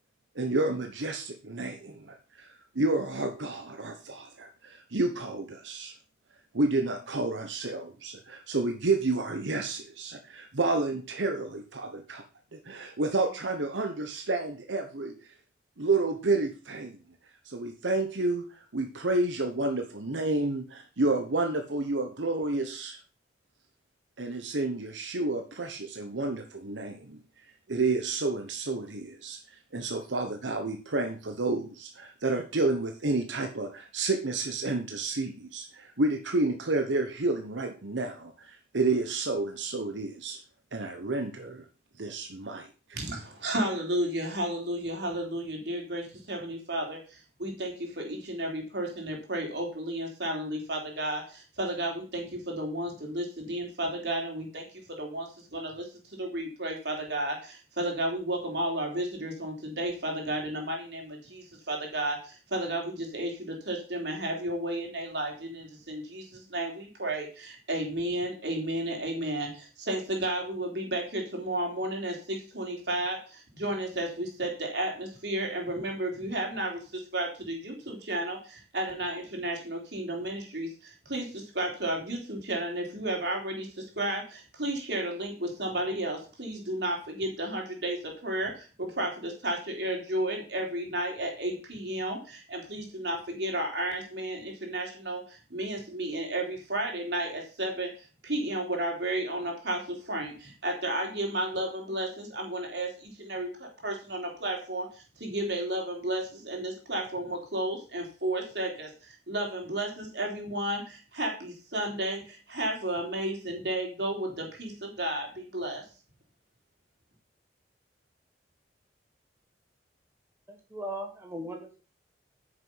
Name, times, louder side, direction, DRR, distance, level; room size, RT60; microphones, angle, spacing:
voice 1, 0.3-5.9 6.5-12.2 12.5-15.1 15.8-17.0 17.4-23.0 24.2-27.2 27.7-40.4 40.7-41.6 42.0-42.7, right 2 dB, 85° right, 5 dB, 1.1 m, -30 dB
voice 2, 42.9-115.8, right 1 dB, 65° right, 1 dB, 3.5 m, -33 dB
voice 3, 120.5-121.8, right 1 dB, 15° right, 3 dB, 1.3 m, -38 dB
9.4 x 6.6 x 5.6 m, 0.35 s
head